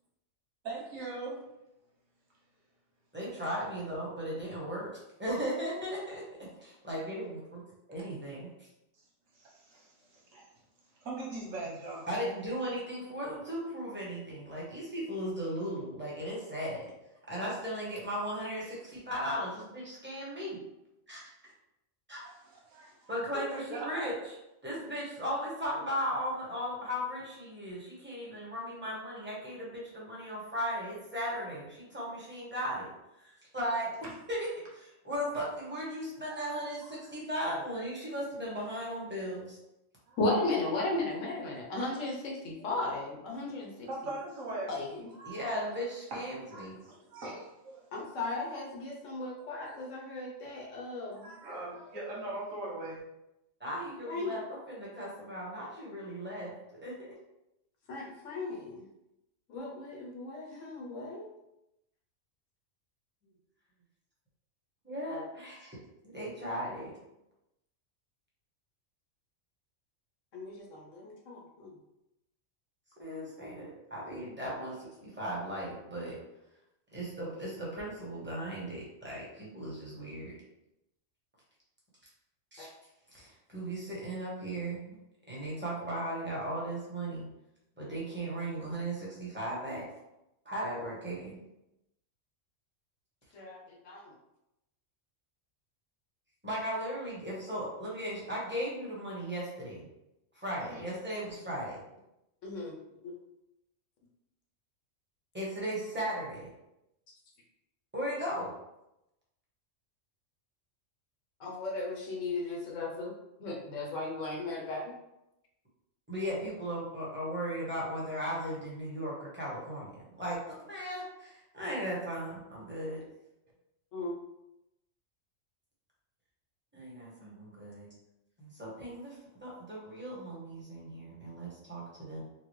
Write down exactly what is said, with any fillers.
Thank you. They tried me though, but it didn't work. Like, it didn't work anything. Come get these bags, y'all. I didn't do anything for them to prove anything. Like, these people is delulu. Like, it is sad. And I still ain't get my one hundred sixty-five dollars. This bitch scammed me. But Clay, she rich. This bitch always talking about all, all, how rich she is. She can't even run me my money. I gave the bitch the money on Friday. It's Saturday. She told me she ain't got it. Like, where the fuck, where'd you spend that one hundred sixty-five dollars on? She must have been behind on bills. Wait a minute, wait a minute, wait a minute. one hundred sixty-five, one hundred sixty-five. Yeah, the bitch scammed me. I'm sorry, I had to get somewhere quiet because I heard that. Um, uh, yeah, no, don't throw it away. Now you really left. I'm finna cuss him out. Not you really left. Frank, Frank. What, what, what, huh, what? Yeah, they tried it. And we just gonna let them try. Hmm. I mean, that one sixty-five light, but it's the it's the principle behind it. Like, people is just weird. People be sitting up here and they talk about how they got all this money, but they can't run you one hundred sixty-five back. How that work, Katie? Like, I literally, if so, let me ask you, I gave you the money yesterday, Friday. Yesterday was Friday. Mm-hmm. And today's Saturday. Where'd it go? On whatever she needed it to go to. That's why you ain't heard about it. But yet people are, are worried about whether I lived in New York or California. Like, man, I ain't got time. I'm good. Mm. I ain't got time. I'm good. So bring the, the, the real homies in here and let's talk to them.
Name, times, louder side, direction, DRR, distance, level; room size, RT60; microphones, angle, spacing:
voice 1, 0.6-1.5 9.3-10.5 11.0-12.1 22.2-24.1 34.0-34.1 36.3-37.1 40.1-40.2 43.9-44.8 45.1-45.5 46.1-47.9 49.6-49.9 51.1-53.0, right 2 dB, 90° right, -3 dB, 1.4 m, -41 dB
voice 2, 3.1-4.9 5.2-6.3 6.6-7.6 7.9-8.5 12.1-16.9 17.3-20.6 21.1-21.2 22.1-22.2 23.1-24.2 24.6-32.9 33.2-33.9 34.3-39.6 45.2-46.8 50.6-50.7 53.6-57.1 64.8-65.8 66.1-66.9 73.0-76.2 76.9-80.3 82.5-82.7 83.1-85.0 85.3-87.3 87.8-89.9 90.4-91.4 96.4-99.9 100.3-101.8 105.3-106.5 107.9-108.5 116.1-123.0 126.7-127.9 128.4-132.2, equal, 10° right, -6 dB, 1.0 m, -37 dB
voice 3, 40.2-43.9 44.7-45.1 47.9-51.3 54.1-54.4 57.9-58.8 59.5-61.3 70.3-71.7 82.6-82.7 93.3-94.0 100.7-100.8 101.4-101.5 102.4-102.8 111.4-113.1 113.4-114.8 123.9-124.1, left 2 dB, 70° left, -1 dB, 1.1 m, -35 dB
4.2 x 2.0 x 3.1 m, 0.88 s
omnidirectional pair, 1.4 m